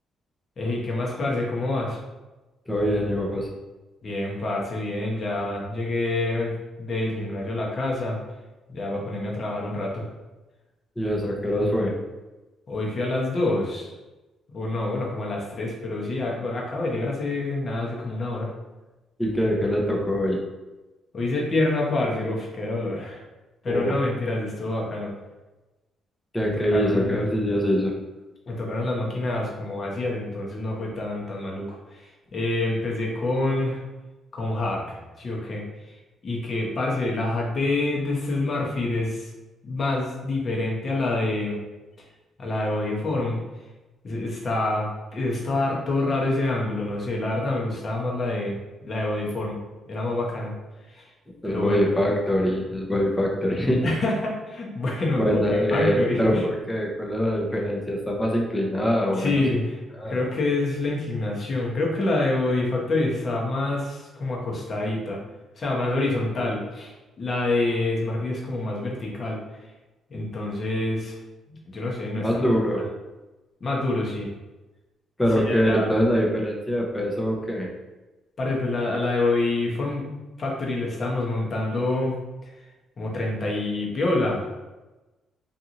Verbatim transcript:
Ey, ¿qué más, parce? ¿Cómo vas? Todo bien, Diego, pues. Bien, parce, bien. Ya llegué del gimnasio a la casa. Ya voy a ponerme a trabajar un rato. ¿Y eso a qué horas fue? Hoy fui a las dos. O no, bueno, como a las tres, pero sí, ac- acabo de llegar hace nada, hace como una hora. ¿Y qué, qué le tocó hoy? Hoy hice pierna, parce. Uf, qué dolor. Pero no, Oh, mentiras, estuvo bacano. Me ¿qué, qué hizo? ¿Qué tocaron, ejercicios hizo? me tocaron las máquinas como vacías, entonces no fue tan, tan maluco. Eh, empecé con, con hack, ¿sí o qué? Y que, parce, la hack de, de este Smartfit es más diferente a la de, a la de Bodyform. Es- Está, está todo raro ese ángulo, no sé, la verdad me gustaba más la de, la de Bodyform, era más bacana. Es Pero Body bueno, Factory, es Body Factory. bueno, Bueno, Body eh, Factory. pero ¿por qué? ¿Cuál es la diferencia? ¿Está más inclinada o menos Sí, creo inclinada? que es la inclinación. Creo que la de Body Factory está más como acostadita, o sea, más horizontal. La de Smartfit es como más vertical. Entonces, yo no sé, no es Más tan duro. bacana. Más duro, sí. Sí, Pero ya, que ya. entonces la diferencia de peso, ¿qué? Para pues, la, a la de Body Form Factory le estamos montando como treinta y piola.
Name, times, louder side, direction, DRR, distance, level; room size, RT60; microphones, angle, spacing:
voice 1, 0.6-2.0 4.0-8.2 8.7-10.1 12.7-13.9 14.5-18.5 21.1-23.2 23.6-25.1 26.4-27.2 28.5-33.8 34.3-35.6 36.2-39.3 39.6-41.6 42.4-43.4 44.0-48.6 48.8-49.6 49.9-50.5 50.9-51.0 51.4-51.8 53.8-55.4 55.7-56.4 59.2-59.8 60.0-65.2 65.6-69.4 70.1-71.2 71.5-72.5 73.6-74.3 75.3-75.9 78.4-80.0 80.4-82.2 83.0-84.5, left 2 dB, 45° left, -2 dB, 0.8 m, -27 dB
voice 2, 2.7-3.5 11.0-11.9 19.2-20.4 23.7-23.9 26.3-27.9 51.4-54.0 55.2-59.4 60.0-60.2 72.1-72.8 75.2-77.7, equal, 15° left, -1 dB, 0.7 m, -23 dB
2.9 x 2.5 x 2.5 m, 1.1 s
cardioid pair, 90°, 0 cm